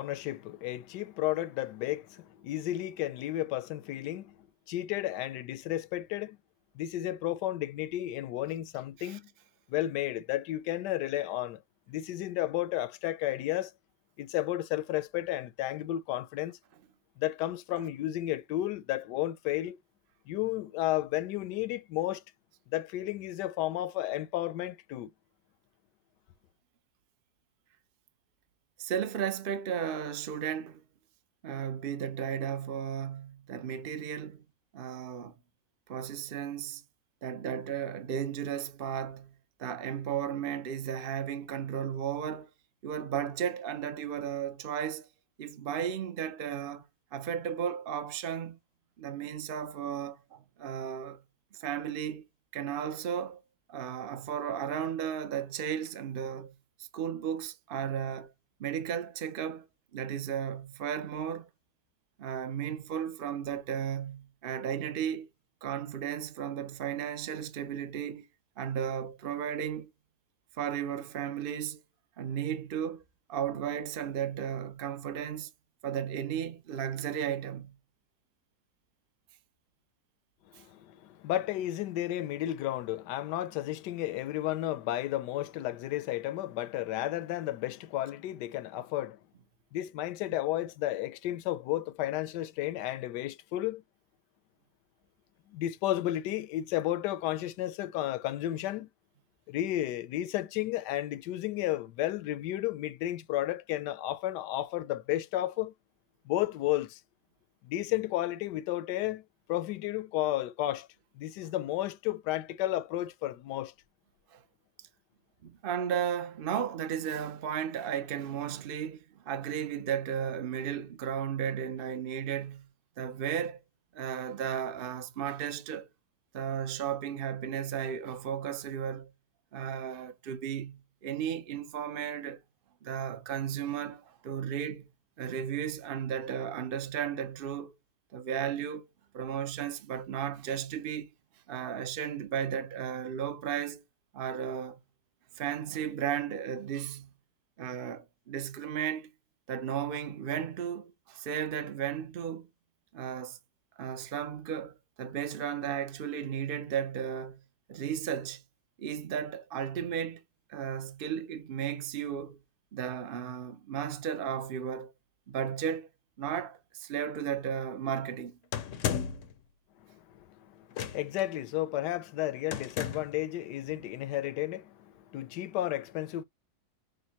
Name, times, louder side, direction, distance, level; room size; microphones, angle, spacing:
voice 1, 0.0-4.3 4.7-6.4 6.7-9.3 9.7-11.6 11.9-13.7 14.2-16.6 17.2-19.8 20.3-22.2 22.7-25.1 80.5-89.2 89.7-93.8 95.5-98.9 99.5-105.7 106.3-107.0 107.6-109.2 109.5-110.9 111.2-113.7 169.8-170.0 170.3-176.2, left 14 dB, 80° left, 1.2 m, -32 dB
voice 2, 28.8-30.8 31.4-34.4 34.7-35.3 35.9-36.8 37.2-39.3 39.6-42.5 42.8-45.1 45.4-46.8 47.1-48.6 49.0-51.2 51.6-52.3 52.5-53.4 53.7-58.3 58.6-59.7 59.9-61.5 62.2-65.3 65.6-68.3 68.6-69.9 70.6-71.8 72.2-73.0 73.3-75.5 75.8-77.8 114.3-114.4 115.4-122.7 123.0-123.6 123.9-125.9 126.3-129.1 129.5-132.4 132.8-134.9 135.2-137.7 138.1-138.9 139.1-141.1 141.5-143.8 144.1-144.8 145.4-147.1 147.6-149.1 149.5-152.5 152.9-153.4 153.8-157.4 157.7-158.4 158.8-160.2 160.5-162.4 162.7-164.9 165.3-165.9 166.2-168.4, right 8 dB, 50° right, 0.6 m, -34 dB
sound 1, 168.5-169.3 170.7-171.2 172.5-173.2, left 8 dB, 60° left, 0.8 m, -34 dB
6.4 x 2.2 x 2.9 m
omnidirectional pair, 1.8 m